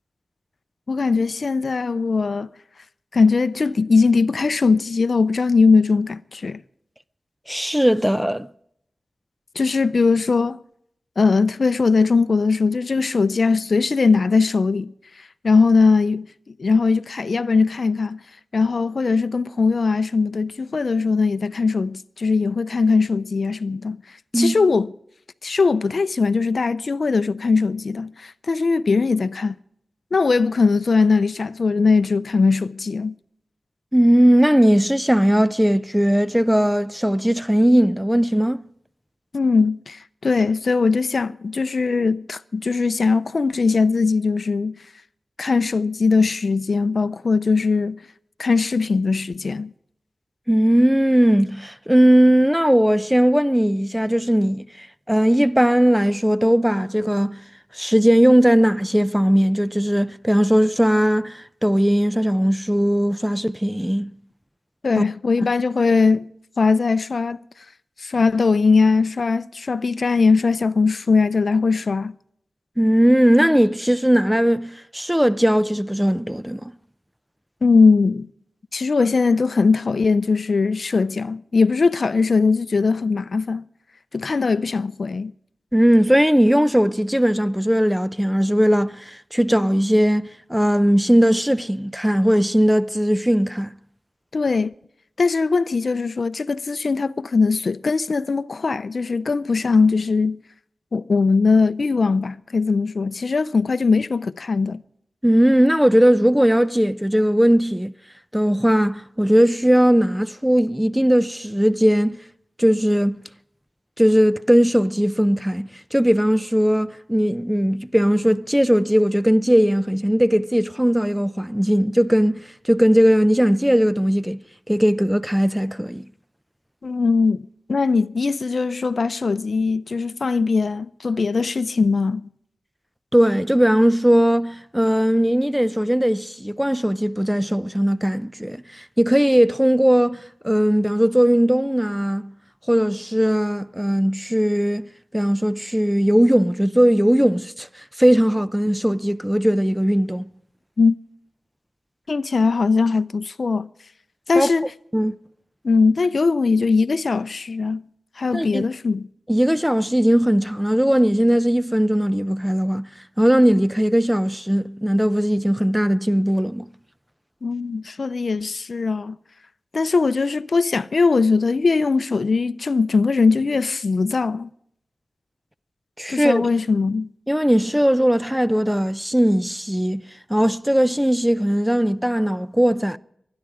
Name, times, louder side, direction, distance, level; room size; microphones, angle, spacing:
voice 1, 0.9-2.5 3.1-6.6 9.6-10.6 11.2-16.3 16.6-18.2 18.5-24.9 25.4-29.5 30.1-33.1 39.3-44.8 45.4-48.0 48.4-49.7 64.8-66.3 66.6-67.4 68.0-72.1 77.6-78.3 78.7-83.7 84.1-85.3 94.3-94.7 95.2-100.4 100.9-104.8 126.8-127.4 127.7-132.3 150.8-151.0 152.1-153.7 154.3-154.7 155.6-157.8 158.2-159.1 167.4-169.2 169.7-174.5 176.1-177.1, left 4 dB, 65° left, 0.5 m, -20 dB
voice 2, 7.5-8.5 24.3-24.6 33.9-38.6 50.5-57.4 57.7-64.1 65.0-65.1 72.8-76.7 85.7-93.7 105.2-107.9 108.3-112.2 112.6-113.2 114.0-124.4 124.7-126.1 133.1-142.3 142.7-144.9 145.1-147.7 148.0-150.3 154.4-154.5 154.9-155.1 158.3-158.7 159.3-162.9 163.2-166.7 176.0-176.5 177.3-180.0 180.3-183.0, equal, 5° right, 0.5 m, -18 dB
24.0 x 10.5 x 4.9 m
wide cardioid pair, 70°, 0 cm